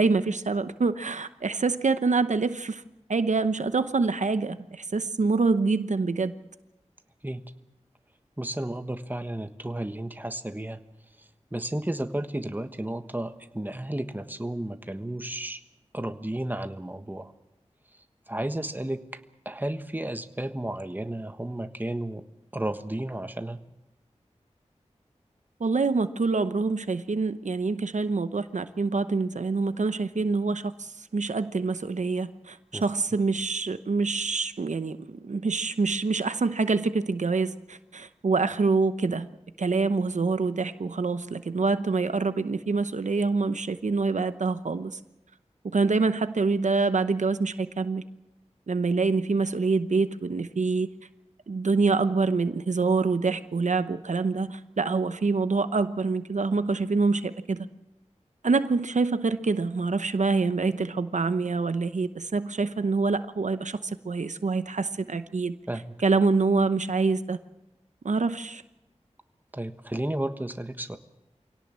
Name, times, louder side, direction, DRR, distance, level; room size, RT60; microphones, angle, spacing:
voice 1, 0.0-2.8 3.1-6.3 25.6-39.3 39.6-45.0 45.6-48.0 48.7-50.9 51.5-57.7 58.4-65.6 66.0-67.4 68.0-68.6, right 4 dB, 80° right, 11 dB, 0.9 m, -26 dB
voice 2, 8.4-10.8 11.5-15.6 15.9-17.3 18.3-19.0 19.4-22.2 22.5-23.6 32.7-32.8 65.7-65.9 69.5-71.0, right 1 dB, 15° right, 8 dB, 1.4 m, -32 dB
24.5 x 17.5 x 7.5 m, 0.93 s
wide cardioid pair, 65°, 12 cm